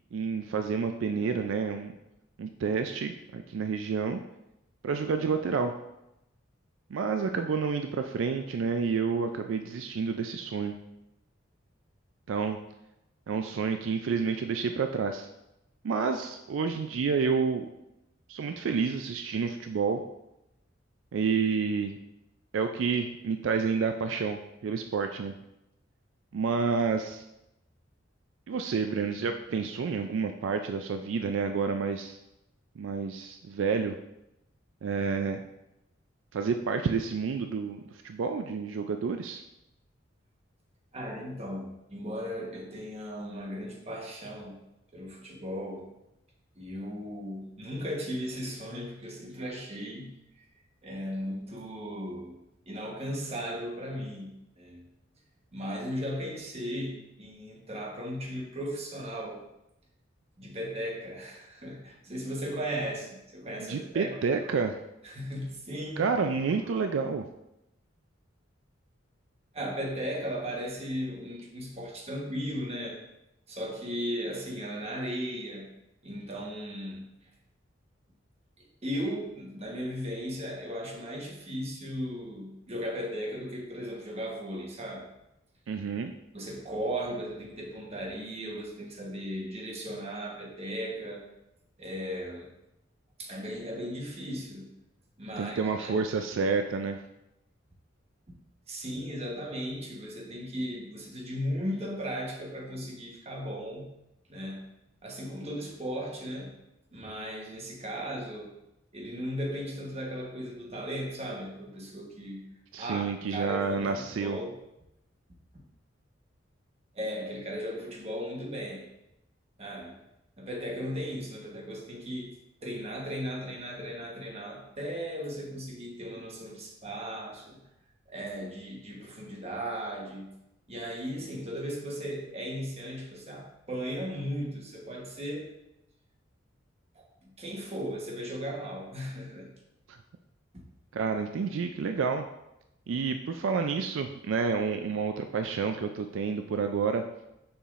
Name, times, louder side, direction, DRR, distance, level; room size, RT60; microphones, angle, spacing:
voice 1, 0.1-1.9 2.4-4.2 4.8-5.7 6.9-10.8 12.3-12.6 13.3-15.3 15.8-17.7 18.3-20.0 21.1-22.0 22.5-25.3 26.3-27.2 28.5-32.2 32.8-34.0 34.8-35.4 36.3-39.4 63.7-64.8 66.0-67.3 85.7-86.1 95.4-97.0 112.7-114.4 139.9-140.0 140.9-142.3 142.9-147.0, right 5 dB, 75° right, 6 dB, 0.4 m, -29 dB
voice 2, 40.9-44.6 44.9-45.9 46.6-50.4 50.8-52.4 52.7-54.9 55.5-59.4 60.4-64.2 65.0-66.1 69.5-73.0 73.5-75.8 76.0-77.1 78.6-85.1 86.3-91.3 91.8-92.5 93.2-94.8 95.2-96.0 98.7-103.9 104.3-104.7 105.0-106.6 106.9-108.5 108.9-112.5 112.8-114.6 115.5-115.6 116.9-118.9 119.6-120.0 120.4-122.4 122.6-127.7 128.1-130.4 130.7-135.5 136.9-139.5 140.5-140.6, equal, 35° right, -1 dB, 1.1 m, -36 dB
6.9 x 5.7 x 2.5 m, 0.88 s
head